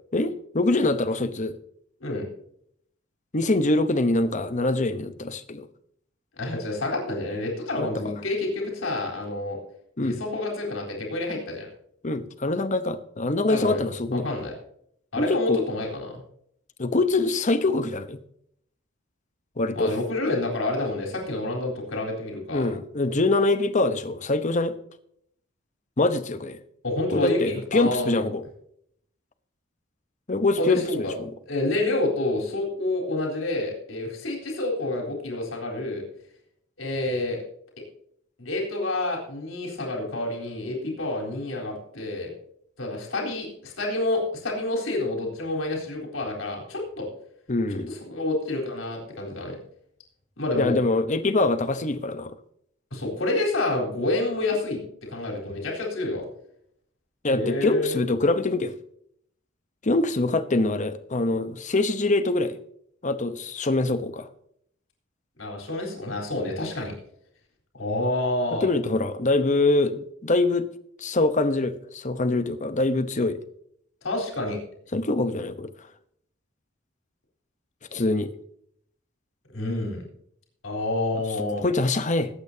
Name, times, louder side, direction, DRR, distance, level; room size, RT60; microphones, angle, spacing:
voice 1, 0.1-1.5 3.3-5.7 7.8-7.9 10.0-10.2 12.0-14.3 15.2-15.6 16.8-18.2 19.6-19.9 22.5-24.7 26.0-26.6 27.1-28.4 30.3-31.3 47.5-47.9 50.5-52.3 57.2-58.7 59.8-62.6 63.0-64.3 68.6-70.7 71.0-73.4 74.9-75.7 77.9-78.3 81.6-82.3, left 2 dB, 40° left, 10 dB, 1.0 m, -24 dB
voice 2, 6.4-9.6 10.0-11.7 13.5-13.8 14.1-14.5 15.1-16.2 19.7-22.6 26.8-28.3 30.6-31.1 31.5-36.0 36.8-37.4 38.4-42.3 42.8-47.1 47.9-49.6 50.4-50.8 52.9-56.3 57.3-58.0 65.4-66.9 67.7-68.7 74.0-74.6 79.5-80.0 80.6-81.6, left 2 dB, 85° left, -1 dB, 4.1 m, -28 dB
20.5 x 8.8 x 2.8 m, 0.69 s
head